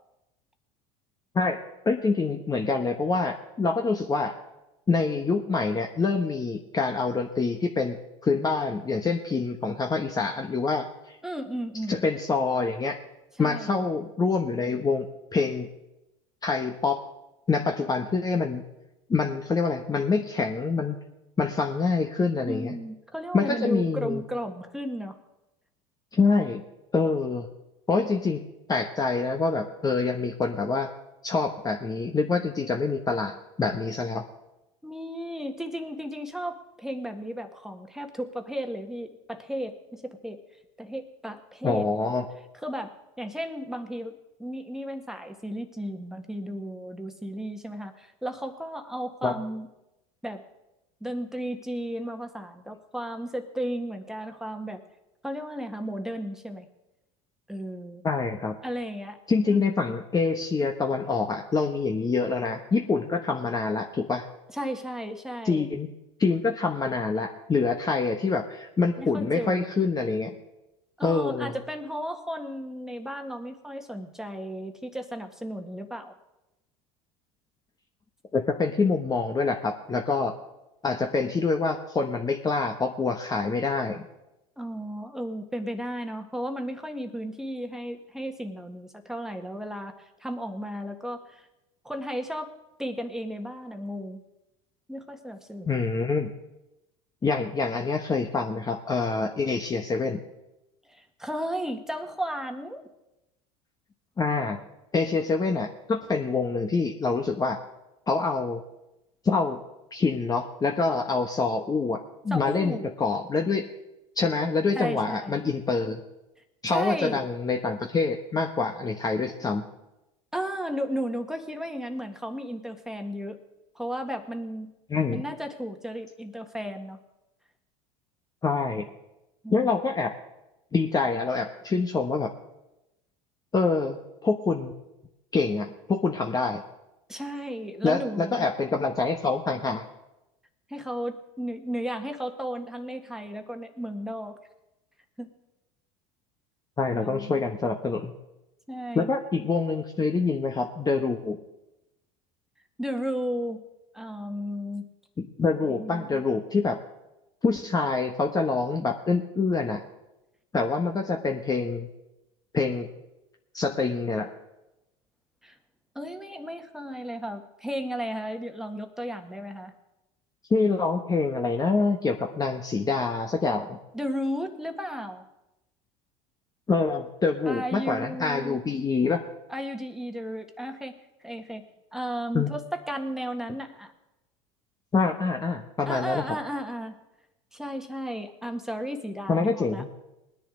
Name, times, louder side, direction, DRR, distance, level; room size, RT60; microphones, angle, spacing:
voice 1, 1.8-4.3 4.9-8.0 8.2-11.2 11.9-13.0 13.4-15.0 15.3-15.7 16.4-17.0 17.5-18.6 19.1-21.0 21.4-22.7 23.3-24.2 26.1-26.6 26.9-27.5 27.9-28.4 28.7-30.9 31.2-34.2 41.6-42.2 49.2-49.3 58.0-58.6 59.3-64.2 65.4-65.9 66.2-70.3 71.0-71.5 78.3-80.3 80.8-84.0 95.7-96.3 97.2-100.2 104.2-104.6 104.9-107.6 108.1-108.6 109.2-109.6 109.9-113.6 114.2-116.0 116.6-119.6 124.9-125.2 128.4-128.9 129.5-130.1 130.7-132.3 133.5-134.7 135.3-136.6 137.8-139.8 146.8-148.1 148.9-151.4 155.2-156.8 157.4-159.8 160.5-161.9 162.5-162.9 163.5-164.3 170.5-173.8 176.7-179.2 182.3-182.5 184.9-186.4 189.3-189.9, left 4 dB, 25° left, 4 dB, 1.2 m, -26 dB
voice 2, 11.2-12.0 13.4-13.8 22.4-25.2 34.8-40.4 40.8-41.8 42.6-49.7 50.2-50.4 51.0-54.8 55.2-56.7 57.5-58.0 58.6-59.2 59.5-59.6 64.5-65.7 69.0-69.7 71.0-76.1 84.6-91.5 91.8-92.5 92.8-94.2 94.9-95.8 100.9-102.8 112.3-112.9 114.7-115.4 116.7-117.3 120.3-123.4 123.7-124.7 125.1-127.0 129.4-129.7 137.1-138.5 140.7-144.4 145.2-145.3 146.9-147.4 148.7-149.1 152.8-153.6 153.9-154.9 155.7-156.2 165.4-165.6 165.9-169.7 173.9-175.2 177.4-178.6 179.5-180.9 181.2-181.6 181.9-183.9 185.8-187.0 187.5-189.8, equal, 5° right, 5 dB, 1.7 m, -34 dB
20.0 x 10.5 x 3.9 m, 0.94 s
hypercardioid pair, 90°, 17 cm